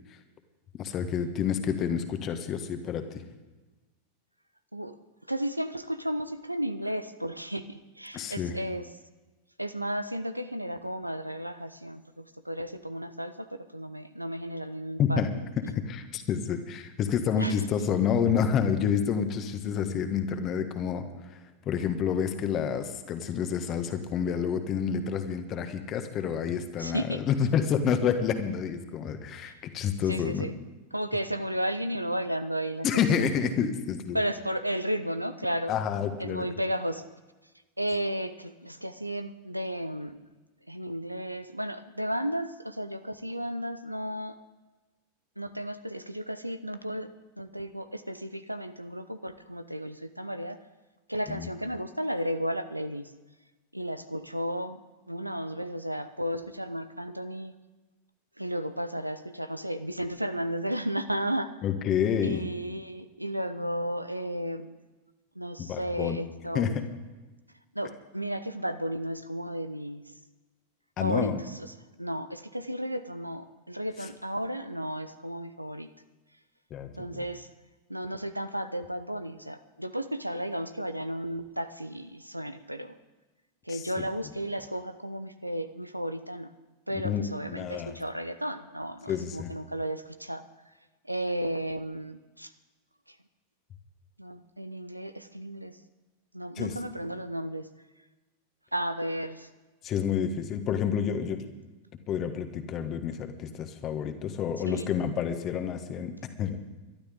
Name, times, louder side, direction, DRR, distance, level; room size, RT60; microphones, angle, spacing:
voice 1, 0.8-3.2 8.1-8.5 15.0-15.3 15.9-21.0 21.6-30.4 32.8-34.2 35.7-36.4 51.3-51.5 61.6-62.5 65.6-66.2 66.5-66.8 71.0-71.4 76.7-77.2 83.7-83.8 87.0-88.0 89.1-89.5 96.6-96.7 99.8-101.4 102.1-106.6, left 7 dB, 30° left, 8 dB, 1.6 m, -29 dB
voice 2, 5.3-8.9 9.6-13.5 13.7-15.2 17.4-17.5 26.8-27.2 30.1-30.5 30.9-33.3 34.1-35.7 36.2-37.1 37.8-40.2 40.7-44.4 45.4-47.1 47.4-50.6 51.1-53.1 53.7-54.8 55.1-57.5 58.4-61.5 62.2-64.7 65.4-66.8 67.7-70.0 71.0-75.9 77.0-77.5 77.9-82.9 83.6-86.5 86.9-90.4 91.0-92.5 94.2-95.8 96.3-97.7 98.7-99.5 104.7-104.9, equal, 90° right, 11 dB, 0.8 m, -33 dB
22.5 x 12.0 x 3.7 m, 1.2 s
figure-of-eight pair, 90°, 0 cm